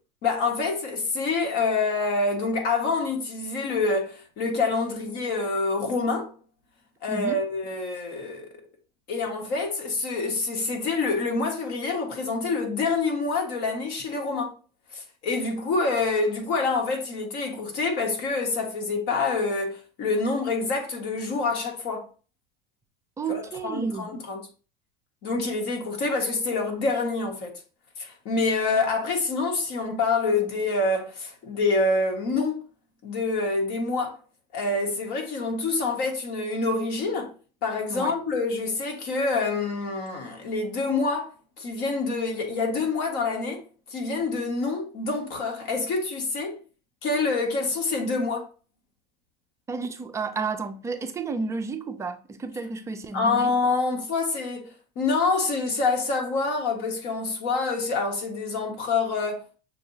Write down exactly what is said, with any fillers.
Bah, en fait, c'est euh, donc avant on utilisait le, le calendrier euh, romain. Mhm. Euh, et en fait, ce, ce- c'était le, le mois de février représentait le dernier mois de l'année chez les Romains. Et du coup, euh, du coup, voilà, en fait, il était écourté parce que ça faisait pas euh, le nombre exact de jours à chaque fois. Tu vois, Ok. trente, trente, trente. Donc il était écourté parce que c'était leur dernier en fait. Mais euh, après, sinon, si on parle des, euh, des euh, noms de, euh, des mois, euh, c'est vrai qu'ils ont tous en fait une, une origine. Par Ouais. exemple, je sais que euh, les deux mois qui viennent de... Il y, a il y a deux mois dans l'année qui viennent de noms d'empereurs. Est-ce que tu sais quels, quels sont ces deux mois? Pas du tout. Euh, alors attends, peut- est-ce qu'il y a une logique ou pas? Est-ce que peut-être que je peux essayer de deviner? En fois, c'est... Non, c'est c'est à savoir, parce qu'en soi, c'est alors c'est des empereurs... euh,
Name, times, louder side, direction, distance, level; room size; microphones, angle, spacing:
voice 1, 0.2-6.3 7.0-8.5 9.1-14.5 14.9-22.0 23.3-24.4 25.2-27.5 28.0-32.6 33.0-34.2 34.5-37.3 37.6-41.3 41.6-46.6 47.0-48.5 53.1-59.4, left 3 dB, 55° left, 1.6 m, -26 dB
voice 2, 7.1-7.4 23.2-24.1 37.9-38.1 49.7-53.5, right 4 dB, 15° right, 0.4 m, -32 dB
6.5 x 2.9 x 2.7 m
supercardioid pair, 145°, 20 cm